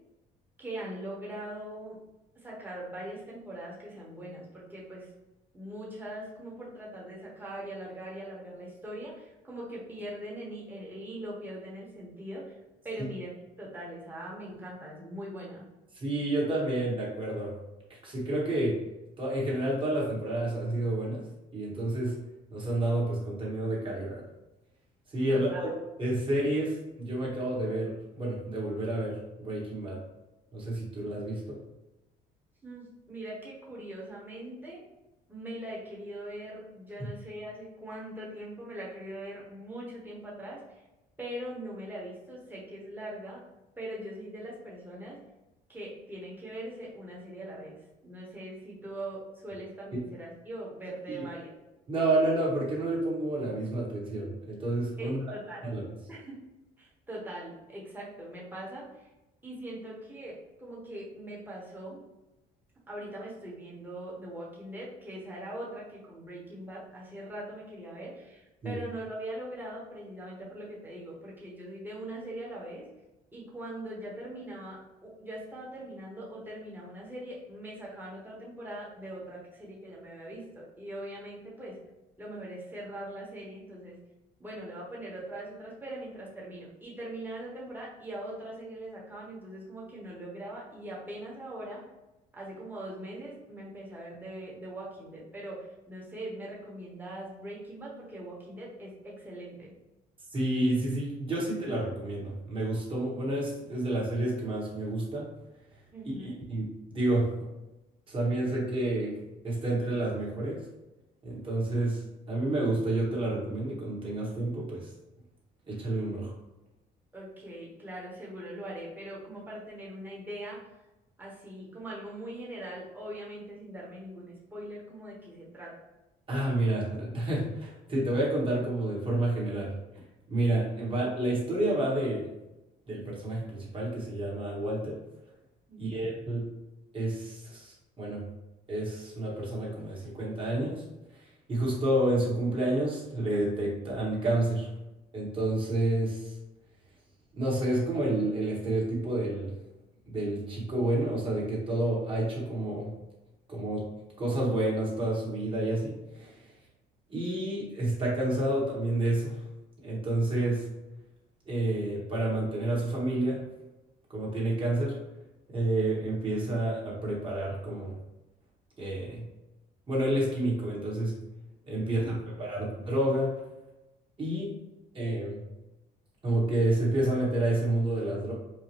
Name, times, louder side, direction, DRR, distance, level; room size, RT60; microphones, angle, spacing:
voice 1, 0.6-2.0 2.4-5.1 5.5-12.6 12.8-13.3 13.6-15.7 25.3-25.6 32.6-34.8 35.3-40.8 41.2-43.4 43.8-45.2 45.7-47.7 48.0-51.5 55.0-55.7 56.1-56.4 56.8-59.1 59.4-62.0 62.9-72.8 73.3-81.8 82.2-84.0 84.4-91.8 92.3-99.7 105.9-106.4 117.1-120.6 121.2-125.7 135.7-136.2 171.8-172.1, right 1 dB, 10° right, -5 dB, 1.3 m, -41 dB
voice 2, 15.9-17.5 18.0-18.8 19.2-21.2 21.5-22.1 22.5-24.2 25.1-25.7 26.0-30.0 30.5-31.6 37.0-37.1 51.1-51.2 51.9-55.2 55.6-55.8 68.6-68.8 100.3-105.3 106.2-107.5 108.1-109.1 109.4-110.6 111.2-112.0 112.3-114.9 115.7-116.3 126.3-129.8 130.3-132.3 132.9-135.0 135.8-136.5 136.9-138.3 138.7-140.8 141.5-144.7 145.1-146.3 147.3-149.5 150.1-152.9 153.5-153.8 154.2-156.4 157.1-159.4 159.8-160.6 161.5-163.4 164.1-164.9 165.5-168.0 168.8-169.2 169.9-171.1 171.6-173.3 174.2-174.6 174.9-175.4 176.2-178.3, right 1 dB, 30° right, -5 dB, 1.5 m, -29 dB
4.7 x 2.2 x 3.0 m, 0.98 s
cardioid pair, 110°, 17 cm